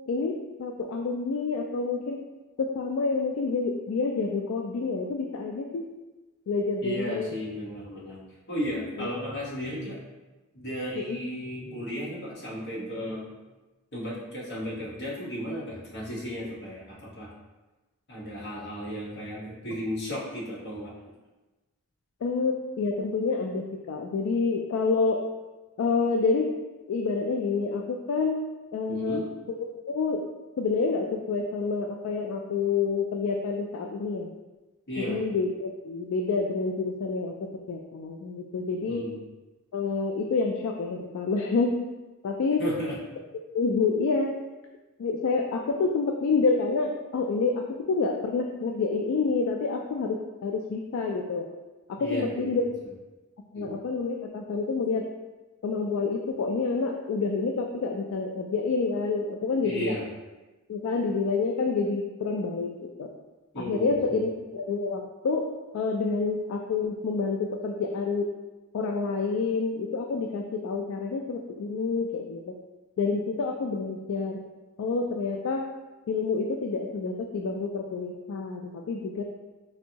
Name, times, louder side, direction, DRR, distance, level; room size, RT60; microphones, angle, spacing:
voice 1, 0.1-2.2 2.6-5.9 6.5-7.3 9.0-9.1 11.0-11.2 22.2-25.2 25.8-26.5 26.9-28.4 28.7-29.2 29.9-30.2 30.6-34.3 35.0-39.0 39.7-41.8 42.2-42.6 43.5-44.3 45.0-51.5 52.0-52.7 53.5-55.0 55.6-59.9 60.7-62.7 63.0-63.1 63.6-65.4 65.7-68.3 68.7-72.5 73.0-74.4 74.8-75.6 76.1-79.2, left 4 dB, 65° left, 2 dB, 0.3 m, -28 dB
voice 2, 6.8-8.2 8.5-10.0 10.5-13.3 13.9-17.3 18.1-20.9 28.9-29.2 34.9-35.2 38.9-39.1 42.6-43.0 52.0-52.9 53.5-53.8 59.6-60.1 63.5-64.2, equal, 50° left, -7 dB, 1.2 m, -34 dB
4.2 x 2.6 x 2.8 m, 1.2 s
head